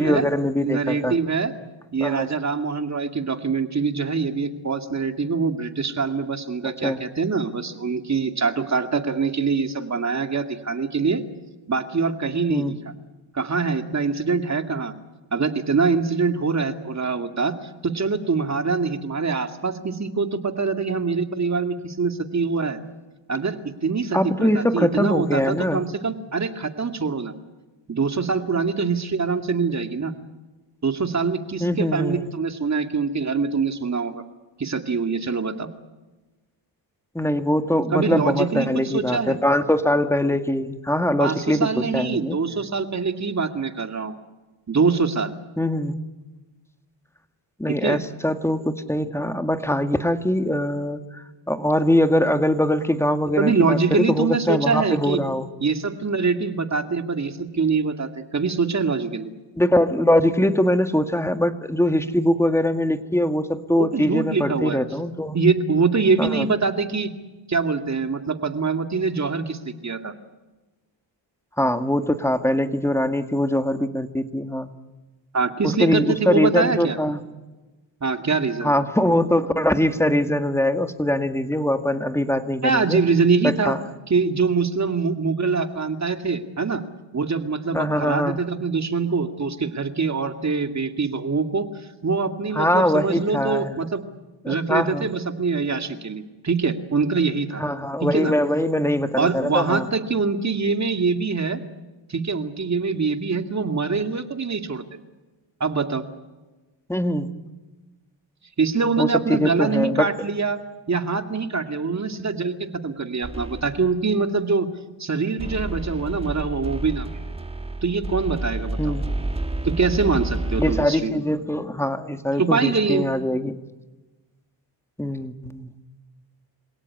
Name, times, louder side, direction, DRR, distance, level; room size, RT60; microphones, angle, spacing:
voice 1, 0.0-1.1 2.0-2.3 6.8-7.0 12.5-12.8 24.1-25.8 31.6-32.2 37.1-41.7 41.9-42.4 45.6-46.0 47.6-55.5 59.6-65.4 66.2-66.5 71.6-74.7 75.6-77.2 78.6-83.0 83.4-83.8 87.7-88.4 92.6-93.9 94.5-95.1 97.6-99.9 106.9-107.3 109.0-110.1 118.8-119.1 120.6-123.6 125.0-125.7, left 1 dB, 5° left, 8 dB, 2.0 m, -22 dB
voice 2, 0.6-1.5 1.9-11.2 11.7-12.7 13.3-14.9 15.3-17.5 17.8-22.8 23.3-27.3 27.9-30.1 30.8-34.2 34.6-35.7 37.9-39.4 41.2-44.2 44.7-45.3 47.7-48.0 53.4-55.2 55.6-59.3 63.8-64.8 65.3-67.1 67.5-70.1 75.3-77.0 78.0-78.7 82.6-83.8 84.1-86.8 87.1-94.0 94.5-97.6 98.0-98.3 99.2-101.6 102.1-104.8 105.6-106.1 108.6-110.6 110.9-114.7 115.0-117.1 117.8-119.0 119.6-121.2 122.4-123.1, right 4 dB, 35° right, 7 dB, 2.4 m, -24 dB
sound 1, 113.2-113.9 115.4-120.9, right 2 dB, 10° right, 1.3 m, -29 dB
26.5 x 17.5 x 9.6 m, 1.2 s
cardioid pair, 85°, 47 cm